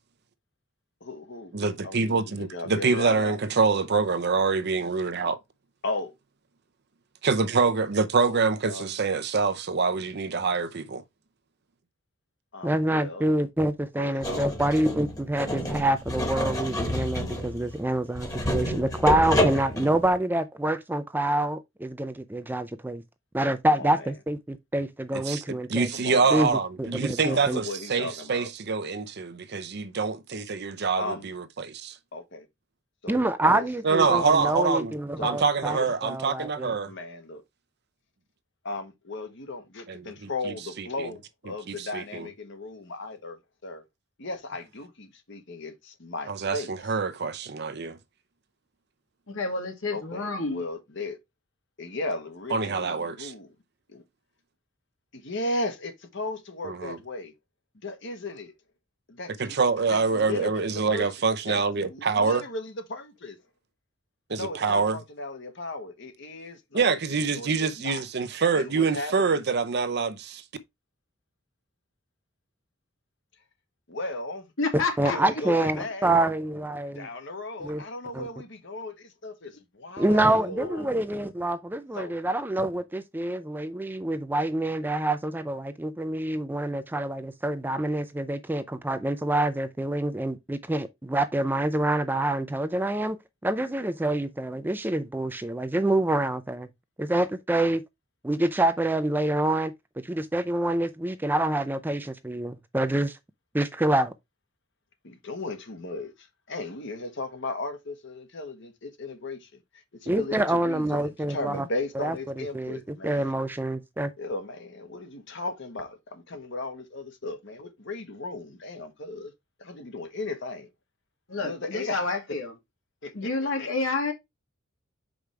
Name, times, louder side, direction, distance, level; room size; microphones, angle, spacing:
voice 1, 1.0-1.5 1.8-3.4 5.8-6.1 8.2-9.0 12.5-13.3 14.0-14.5 19.3-19.8 23.7-24.1 25.9-26.5 27.2-28.5 31.0-31.3 32.1-32.5 33.0-33.2 33.5-33.6 34.0-34.5 35.2-35.4 35.7-35.9 36.8-37.4 38.6-43.8 44.2-46.9 49.9-51.2 51.8-53.5 53.9-54.0 55.1-57.3 57.8-58.5 59.1-59.6 59.9-61.1 61.5-63.4 64.3-68.0 68.5-69.4 73.9-74.5 75.1-76.1 76.9-80.9 81.9-82.1 105.0-113.3 114.2-119.3 119.6-120.7 121.4-122.4 123.0-123.3 123.6-123.7, left 2 dB, 60° left, 1.3 m, -36 dB
voice 2, 1.5-5.4 7.2-11.0 25.1-25.4 25.7-32.0 33.8-34.9 35.2-36.9 39.9-40.3 41.7-42.3 46.3-48.0 52.5-53.3 56.7-57.0 59.4-62.4 64.3-65.0 66.7-70.4, right 4 dB, 55° right, 0.7 m, -25 dB
voice 3, 12.6-23.0 23.3-25.9 26.3-27.6 33.1-36.7 74.7-77.1 77.6-77.8 78.1-78.3 80.0-96.7 97.0-97.8 98.2-103.2 103.5-104.1 110.1-111.7 112.0-114.1, right 1 dB, 10° right, 0.4 m, -27 dB
sound 1, 14.2-20.2, left 1 dB, 15° left, 1.4 m, -29 dB
voice 4, 49.3-50.6 74.6-75.2 121.3-122.5 123.1-124.1, left 3 dB, 75° left, 2.2 m, -29 dB
6.2 x 5.0 x 3.3 m
head